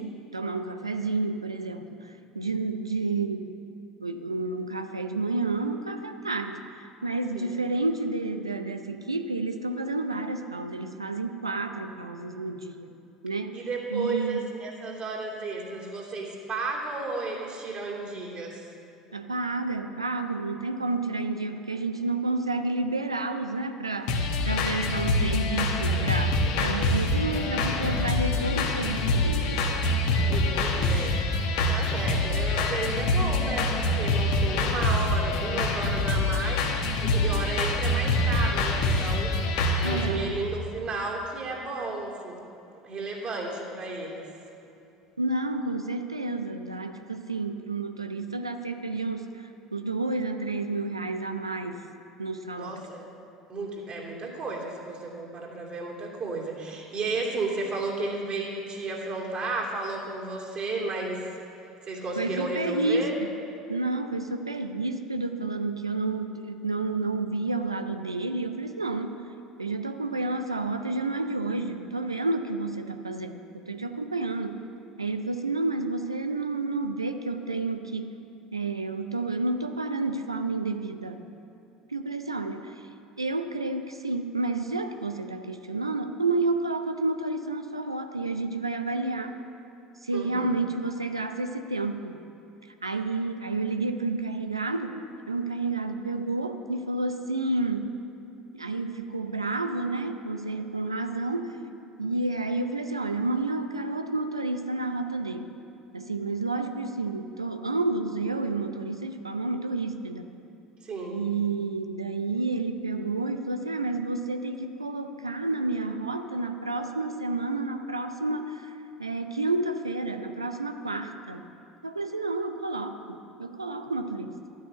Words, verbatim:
tomar um cafezinho, por exemplo, de de um café de manhã, um café à tarde. Mas Sim. diferente de da dessa equipe, eles estão fazendo várias pausas, eles fazem quatro pausas no dia, né. E depois, assim, E essas horas extras, vocês pagam ou eles tiram em dias? É paga, paga, não tem como tirar em dia, porque a gente não consegue liberá-los, né, pra pra fazer esse horário. Então a gente paga eles direitinho. Entendi. Tá certo. E às vezes é bom, né, porque vamos supor, uma hora, duas horas a mais, porque hora extra é mais caro, né, então é um dinheirinho no final que é bom, assim, relevante pra eles. Não, com certeza, dá, tipo assim, para um motorista dá cerca de uns uns dois a três mil reais a mais no salário. Nossa, muito, é muita coisa, se você for parar pra ver, é muita coisa. E aí, assim, você falou que ele veio te afrontar, falou com você, mas vocês Foi conseguiram super ríspido. resolver? Não, foi super ríspido, falando que eu não não não via o lado dele. Eu falei assim: "Não, eu já tô acompanhando a sua rota, já não é de hoje. Tô vendo o que você tá fazendo, eu tô te acompanhando". Aí ele falou assim: "Não, mas você não não vê que eu tenho que, eh, eu tô eu não tô parando de forma indevida". Eu falei assim: "Olha, eu creio que sim, mas já que você tá questionando, amanhã eu coloco outro motorista na sua rota e a gente vai avaliar se Uhum. realmente você gasta esse tempo". Aí aí eu liguei para o encarregado, aí o encarregado pegou e falou assim, aí ficou bravo, né, com cer com razão, e aí eu falei assim: "Olha, amanhã eu quero outro motorista na rota dele". Assim, mas lógico que assim, tô ambos, eu e o motorista, de forma muito ríspida. Sim. E daí ele pegou e falou assim: "Ah, mas você tem que colocar na minha rota na próxima semana, na próxima, eh, quinta-feira, na próxima quarta". Eu falei assim: "Não, eu coloco, eu coloco o motorista".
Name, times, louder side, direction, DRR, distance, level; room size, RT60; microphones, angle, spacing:
voice 1, 0.0-3.5 4.0-12.9 13.2-14.4 19.1-24.1 24.5-29.7 39.8-40.4 45.2-51.8 52.2-52.9 62.2-63.3 63.7-69.2 69.6-74.6 75.0-78.1 78.5-81.2 81.9-82.8 83.2-89.4 90.0-92.2 92.8-97.9 98.5-101.6 102.0-105.5 105.9-110.3 111.1-118.7 119.0-121.4 121.8-124.4, right 3 dB, 90° right, 7 dB, 0.6 m, -30 dB
voice 2, 13.5-18.7 30.3-42.4 42.8-44.3 52.6-53.1 53.5-61.3 61.8-63.2 90.1-90.5 110.8-111.2, right 3 dB, 40° right, -2 dB, 2.9 m, -33 dB
sound 1, 24.1-40.1, left 2 dB, 65° left, 1.5 m, -25 dB
12.5 x 9.5 x 6.8 m, 2.7 s
figure-of-eight pair, 65°, 3 cm